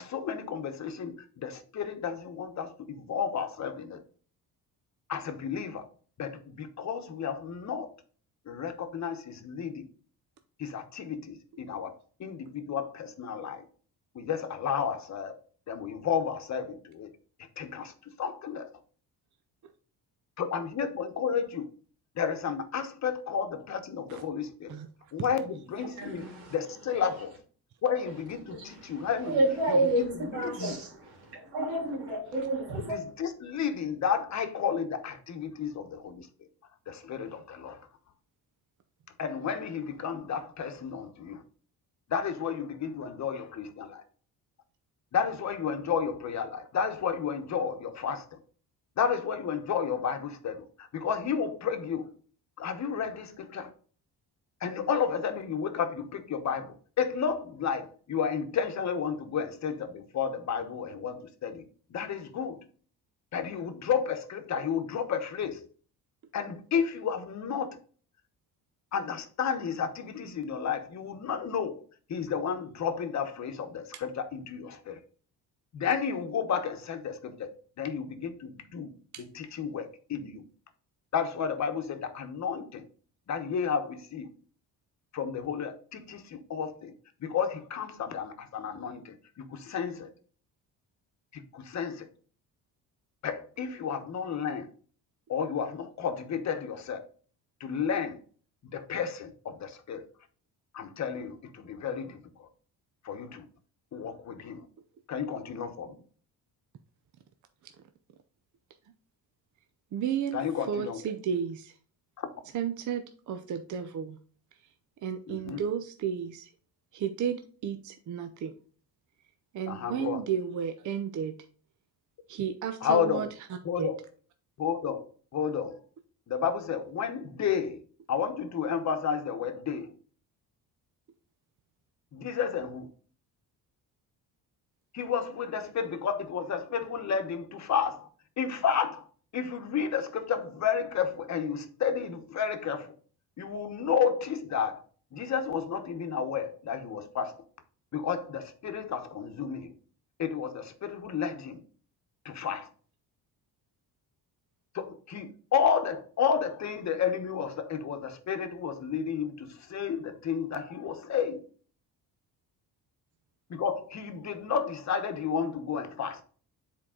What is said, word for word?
so many conversations the Spirit doesn't want us to involve ourselves in it as a believer. But because we have not recognized His leading, His activities in our individual personal life, we just allow ourselves, then we involve ourselves into it. It takes us to something else. So I'm here to encourage you. There is an aspect called the person of the Holy Spirit, where He brings in the syllable, where He begins to teach you, where He begins to teach you. It's this leading that I call it the activities of the Holy Spirit, the Spirit of the Lord. And when He becomes that person unto you, that is where you begin to enjoy your Christian life. That is where you enjoy your prayer life. That is where you enjoy your fasting. That is where you enjoy your Bible study. Because He will pray you. Have you read this scripture? And all of a sudden you wake up, you pick your Bible. It's not like you are intentionally want to go and stand before the Bible and want to study. That is good. But He will drop a scripture, He will drop a phrase. And if you have not understand His activities in your life, you will not know He is the one dropping that phrase of the scripture into your spirit. Then you will go back and set the scripture. Then you begin to do the teaching work in you. That's why the Bible said the anointing that ye have received from the Holy teaches you all things. Because He comes as an, as an anointing. You could sense it. He could sense it. But if you have not learned or you have not cultivated yourself to learn the person of the Spirit, I'm telling you, it will be very difficult for you to walk with Him. Can you continue for me? Being forty days tempted of the devil, and in mm-hmm. those days He did eat nothing. And uh-huh, when they were ended, He afterward hold on, hold on, hold on, hold on. The Bible said, when they, I want you to emphasize the word they. Jesus and who? He was with the Spirit because it was the Spirit who led Him to fast. In fact, if you read the scripture very carefully and you study it very carefully, you will notice that Jesus was not even aware that He was fasting because the Spirit has consumed Him. It was the Spirit who led Him to fast. So he, all the all the things the enemy was, it was the Spirit who was leading him to say the things that he was saying. Because he did not decide he wanted to go and fast.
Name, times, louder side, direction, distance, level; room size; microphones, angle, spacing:
voice 1, 0.3-4.0 5.1-5.9 6.2-7.9 8.5-9.9 10.6-11.9 12.2-13.6 14.1-15.3 15.7-17.1 17.6-18.7 20.4-21.7 22.2-24.8 25.1-27.4 27.8-29.4 29.7-29.8 30.2-30.7 32.9-36.3 36.9-37.8 39.2-41.4 42.1-44.0 45.1-48.4 49.0-52.1 52.6-53.7 54.6-62.6 63.3-65.7 66.3-67.8 68.9-71.8 72.1-75.0 75.7-77.5 77.8-78.9 79.3-80.4 81.1-82.8 83.3-84.3 85.1-86.9 87.2-90.1 91.3-92.1 93.2-94.7 95.3-97.0 97.6-98.2 98.7-100.1 100.7-102.5 103.0-103.4 103.9-104.6 105.1-106.0 110.3-111.0 112.2-112.3 115.3-115.6 119.7-120.2 122.8-123.3 123.6-124.0 124.6-125.0 125.3-125.8 126.3-127.8 128.1-129.9 132.1-132.9 134.9-138.1 138.4-139.0 139.3-142.9 143.4-144.8 145.1-147.4 147.9-149.7 150.2-151.6 152.2-152.7 154.7-161.4 163.5-166.2, left 7 dB, 45° left, 1.0 m, -32 dB
voice 2, 26.0-26.5 28.5-33.0, right 1 dB, 90° right, 3.0 m, -30 dB
voice 3, 109.9-111.7 112.5-114.2 115.0-116.5 116.9-117.4 117.6-118.5 119.5-121.3 122.3-123.3 123.8-123.9, right 8 dB, 50° right, 0.6 m, -33 dB
7.4 x 4.6 x 3.7 m
cardioid pair, 135°, 39 cm